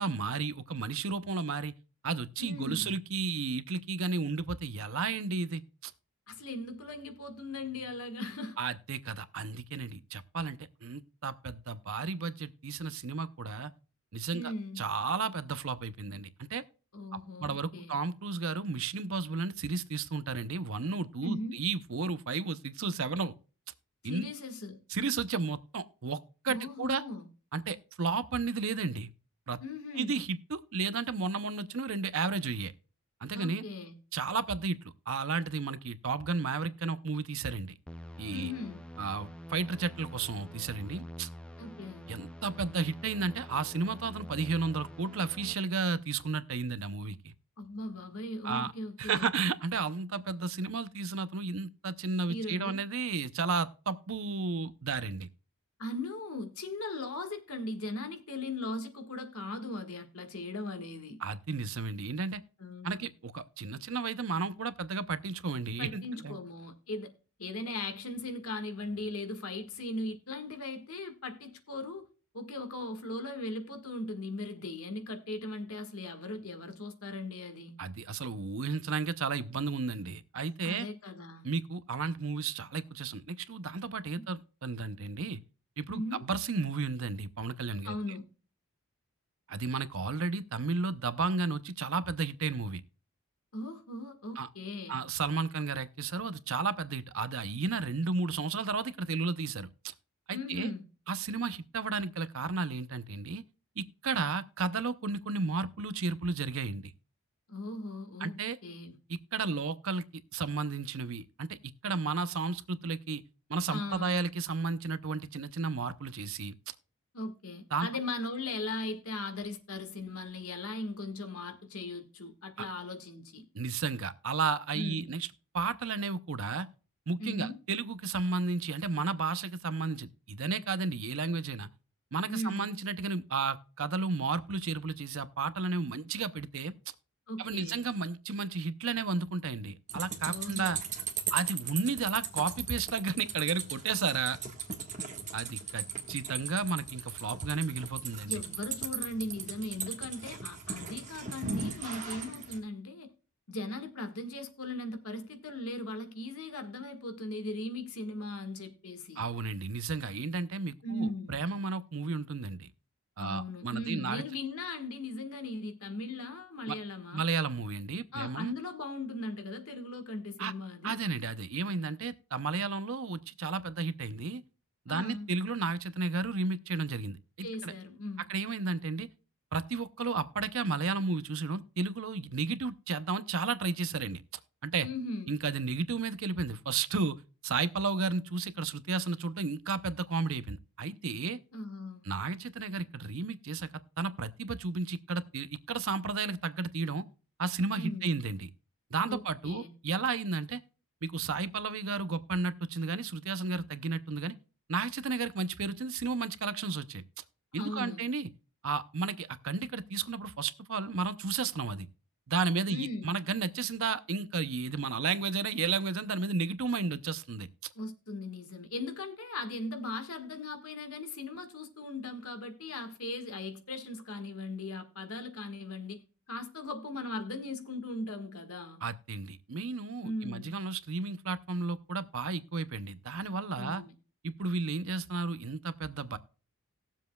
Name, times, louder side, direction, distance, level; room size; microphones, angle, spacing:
voice 1, 0.0-1.7 2.0-5.9 8.6-13.7 14.1-16.6 17.1-23.3 24.0-24.3 24.9-26.2 26.4-27.0 27.5-29.1 29.5-29.6 30.0-32.7 33.2-33.6 34.1-37.8 38.2-38.5 39.0-41.3 42.1-47.3 48.4-48.7 49.0-55.3 61.2-62.4 62.8-66.4 77.8-80.9 81.4-85.4 85.8-88.0 89.5-92.8 94.4-94.5 94.9-99.9 100.3-100.7 101.1-103.4 103.8-106.9 108.2-108.6 109.3-110.0 110.3-113.2 113.5-116.6 117.7-117.9 122.6-122.7 123.5-125.3 125.5-126.7 127.1-131.7 132.1-136.7 137.4-140.8 141.3-144.4 145.3-148.4 159.2-162.7 163.2-164.2 166.6-166.8 167.1-168.5 170.4-170.5 170.8-174.4 174.9-177.7 178.3-179.1 179.5-184.2 184.6-184.9 185.3-187.2 187.4-191.4 192.0-193.7 194.0-197.0 197.4-198.5 198.9-200.6 201.0-204.4 204.7-207.0 207.5-208.3 208.6-211.9 212.3-217.5 228.8-233.8 234.2-236.2, right 4 dB, 65° right, 0.7 m, -33 dB
voice 2, 2.4-2.9 6.3-8.6 14.3-14.8 16.9-18.0 21.2-21.6 24.0-24.8 26.5-27.3 29.6-30.2 33.3-34.0 38.3-38.8 41.6-42.0 47.6-49.3 52.3-52.8 55.8-61.2 62.6-63.1 65.8-67.1 67.4-72.1 72.3-77.7 80.6-81.5 84.2-84.3 85.9-86.2 87.8-88.2 93.5-95.0 100.3-100.8 107.5-108.9 113.7-114.2 117.1-123.5 124.7-125.1 127.2-127.6 132.3-132.7 137.3-137.8 140.3-140.8 148.3-153.1 153.5-159.2 160.8-161.4 163.2-167.3 168.1-171.0 174.9-175.3 177.4-178.3 184.8-185.3 191.5-192.0 197.7-198.1 199.1-199.7 207.5-208.0 212.7-213.1 217.7-226.0 226.3-228.8 230.0-230.5 233.6-233.9, left 2 dB, 80° left, 1.7 m, -38 dB
sound 1, 37.9-45.5, equal, 5° left, 0.4 m, -47 dB
sound 2, 139.9-152.6, right 7 dB, 35° right, 1.5 m, -37 dB
19.0 x 7.4 x 2.3 m
head